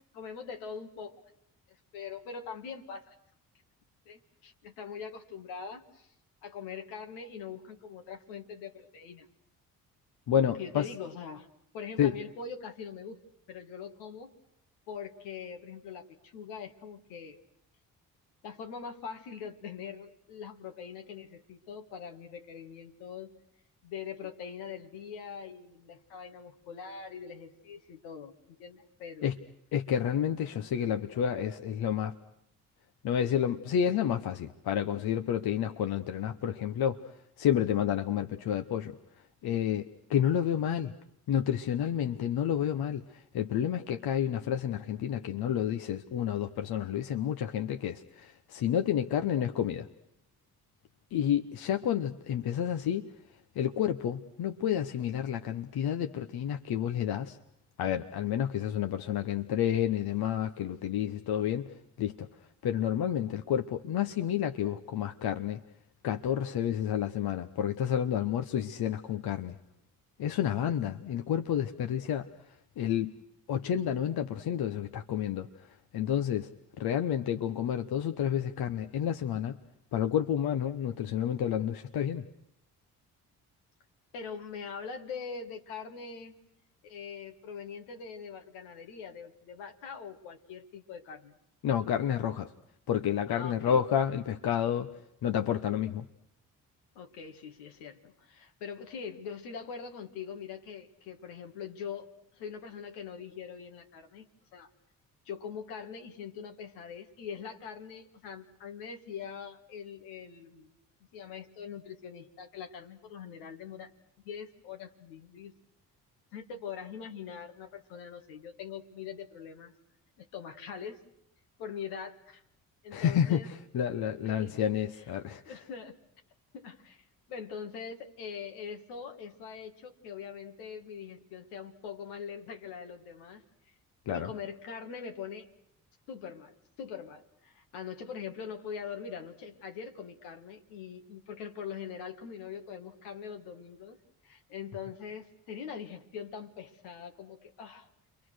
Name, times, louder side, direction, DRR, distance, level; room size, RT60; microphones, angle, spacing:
voice 1, 0.1-1.2 1.9-3.2 4.1-6.1 6.4-9.3 10.6-11.5 11.7-13.2 13.5-14.3 14.9-17.4 18.4-23.3 23.8-29.3 84.1-86.4 86.8-91.3 93.3-93.8 97.0-104.7 105.3-110.7 111.1-113.9 114.2-115.5 116.3-119.7 120.2-121.0 121.6-122.4 122.8-123.5 124.4-124.6 125.5-126.0 126.5-127.0 127.3-133.4 134.1-135.5 136.1-144.0 144.2-147.9, left 6 dB, 85° left, 4 dB, 2.1 m, -42 dB
voice 2, 10.3-10.9 12.0-12.1 29.2-29.3 29.7-32.1 33.0-37.1 37.4-39.0 39.4-40.9 41.3-49.9 51.1-53.1 53.5-57.4 57.8-62.3 62.6-65.6 66.0-69.6 70.2-72.3 72.8-73.1 73.5-76.5 76.8-79.6 79.9-82.2 91.6-92.5 92.9-94.9 95.2-96.1 122.9-123.4 123.7-125.6 134.1-134.3, left 9 dB, 65° left, 6 dB, 1.2 m, -30 dB
29.5 x 24.0 x 6.5 m, 0.77 s
supercardioid pair, 55°, 39 cm